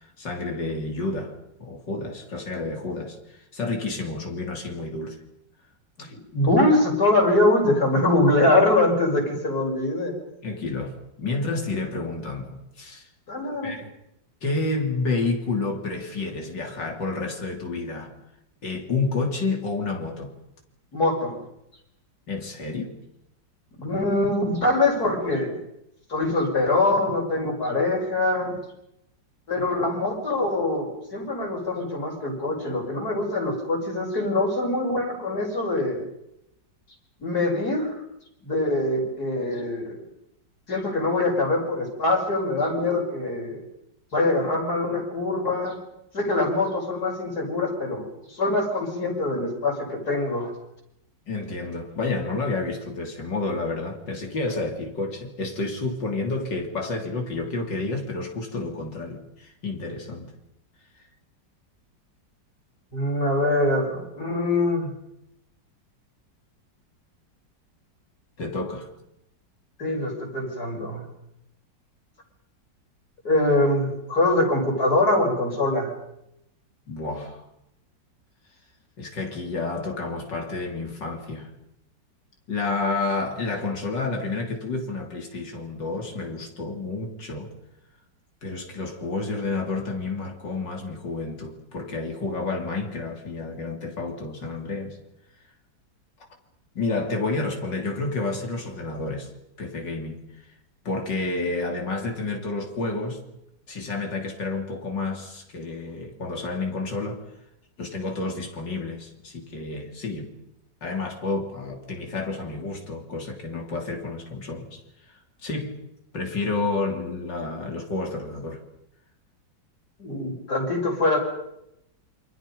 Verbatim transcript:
Sangre de Yuda o Judas, la sangre de Judas. Está riquísimo, es un vino así muy dulce. Dulce todavía, uy, déjame googlearlo antes de que se me olvide. Tranquilo. Mientras te iré preguntando. Dale. ¿Qué vehículo prefieres viajar por el resto de tu vida? Eh, ¿un coche o una moto? Moto. ¿En serio? Mm, tal vez porque estoy soltero, no tengo pareja, pero la moto siempre me gusta mucho más que el coche. Lo que no me gusta de los coches es que no soy muy bueno con eso de medir, de que siento que no voy a caber por espacio, me da miedo que vaya a agarrar mal una curva. Sé que las motos son más inseguras, pero soy más consciente del espacio que tengo. Entiendo. Vaya, no lo había visto de ese modo, la verdad. Pensé que ibas a decir coche. Estoy suponiendo que vas a decir lo que yo quiero que digas, pero es justo lo contrario. Interesante. Mm, A ver, mm, Te toca. sí, lo estoy pensando. Eh, ¿juegos de computadora o en consola? Buah. Es que aquí ya tocamos parte de mi infancia. La, la consola, la primera que tuve fue una PlayStation dos, me gustó mucho, pero es que los juegos de ordenador también marcó más mi juventud, porque ahí jugaba al Minecraft y al Grand Theft Auto San Andreas. Mira, te voy a responder, yo creo que va a ser los ordenadores, P C Gaming, porque además de tener todos los juegos, si se me hay que esperar un poco más que cuando salen en consola, los tengo todos disponibles, así que sí, además puedo optimizarlos a mi gusto, cosa que no puedo hacer con las consolas. Sí, prefiero la- los juegos de ordenador. Mm, Tantito fuera.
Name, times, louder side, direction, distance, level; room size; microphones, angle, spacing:
voice 1, 0.0-5.2 6.0-6.1 10.4-13.0 13.6-13.9 14.4-18.2 18.6-20.3 22.3-22.9 51.3-60.3 68.4-68.9 76.9-77.4 79.0-81.5 82.5-87.5 88.4-95.0 96.8-99.3 99.6-100.2 100.9-103.2 103.7-107.2 107.8-110.3 110.8-114.7 115.4-115.8 116.1-118.6, left 3 dB, 70° left, 3.8 m, -30 dB
voice 2, 6.3-10.1 13.3-13.7 20.9-21.4 23.8-25.5 26.1-28.6 29.5-36.0 37.2-37.9 38.4-40.0 40.7-43.6 44.1-45.8 46.1-50.5 62.9-64.9 69.8-71.1 73.2-75.9 120.0-121.2, left 2 dB, 55° left, 6.5 m, -23 dB
28.0 x 25.0 x 5.4 m
omnidirectional pair, 2.0 m